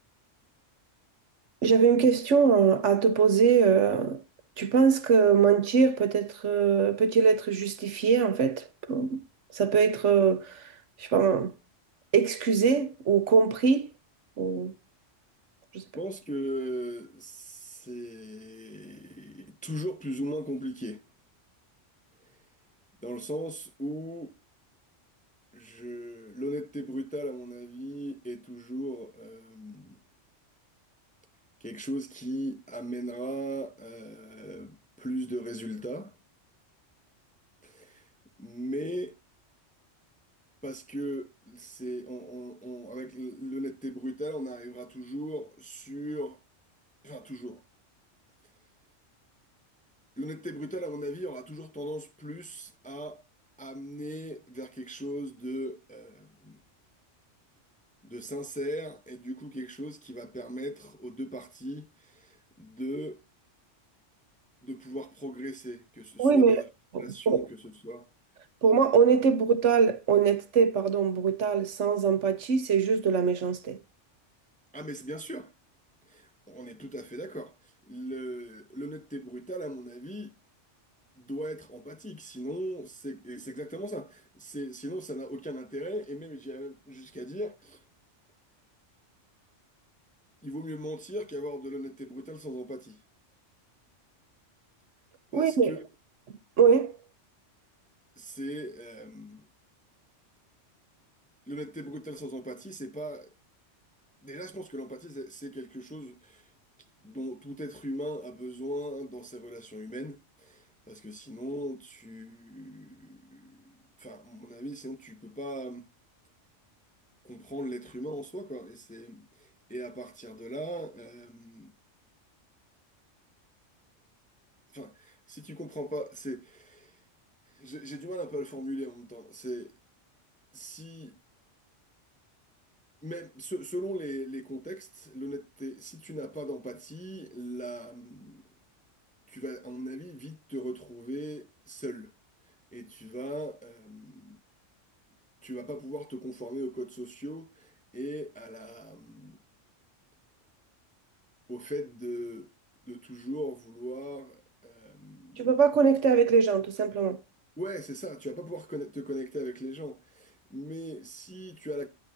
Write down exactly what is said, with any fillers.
J'avais une question euh, à te poser. euh, Tu penses que mentir peut être, euh, peut-il être justifié en fait? Ça peut être, euh, je sais pas, excusé ou compris ou je sais Je pas. pense que c'est toujours plus ou moins compliqué, dans le sens où je... l'honnêteté brutale, à mon avis, est toujours euh, quelque chose qui amènera euh, plus de résultats, mais parce que c'est on- on- on- avec l'honnêteté brutale, on arrivera toujours sur... Enfin, toujours. L'honnêteté brutale, à mon avis, aura toujours tendance plus à amener vers quelque chose de, euh, de sincère et du coup quelque chose qui va permettre aux deux parties de, de pouvoir progresser, que ce Oui, soit dans la mais relation, pour, que ce soit... pour moi, honnêteté brutale, honnêteté, pardon, brutale sans empathie, c'est juste de la méchanceté. Ah mais c'est bien sûr, on est tout à fait d'accord. Le- L'honnêteté brutale, à mon avis, doit être empathique, sinon c'est et c'est exactement ça. C'est, sinon ça n'a aucun intérêt et même j'irais même jusqu'à dire il vaut mieux mentir qu'avoir de l'honnêteté brutale sans empathie. Oui, Parce mais que oui. c'est euh, l'honnêteté brutale sans empathie, c'est pas. Déjà, je pense que l'empathie, c'est c'est quelque chose dont tout être humain a besoin dans ses relations humaines. Parce que sinon, tu. Enfin, à mon avis, sinon tu peux pas comprendre l'être humain en soi, quoi. Et c'est. Et à partir de là, euh, enfin, si tu comprends pas, c'est. J'ai j'ai du mal un peu à le formuler en même temps. C'est si Mais se- selon les, les contextes, l'honnêteté, si tu n'as pas d'empathie, la, tu vas, à mon avis, vite te retrouver seul. Et tu vas, euh, tu vas pas pouvoir te conformer aux codes sociaux et à la, au fait de, de toujours vouloir... euh, Tu peux pas connecter avec les gens, tout simplement. ouais, c'est ça, tu vas pas pouvoir conna- te connecter avec les gens. Mais si tu as la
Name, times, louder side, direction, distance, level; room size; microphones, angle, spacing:
voice 1, 1.6-4.2 4.6-9.2 9.5-10.6 11.0-11.5 12.1-13.9 14.4-14.7 15.7-15.8 66.2-66.6 66.9-67.5 68.6-73.8 95.3-95.7 96.6-97.0 155.4-157.2, right 6 dB, 75° right, 1.3 m, -22 dB
voice 2, 16.0-21.0 23.0-24.3 25.5-30.0 31.6-36.1 37.6-38.0 38.4-39.1 40.6-46.4 47.0-47.6 50.2-53.2 53.6-56.6 58.0-63.2 64.6-66.6 67.0-68.1 74.7-75.5 76.1-80.3 81.2-87.8 90.4-93.0 95.3-95.8 98.2-99.4 101.5-103.3 104.2-106.5 107.0-115.9 117.2-121.7 124.7-126.9 127.5-129.7 130.5-131.1 133.0-138.4 139.3-142.1 142.7-144.4 145.4-149.4 151.5-152.5 152.9-155.5 157.6-161.9, equal, 10° left, 0.7 m, -38 dB
10.5 x 8.5 x 2.7 m
omnidirectional pair, 1.3 m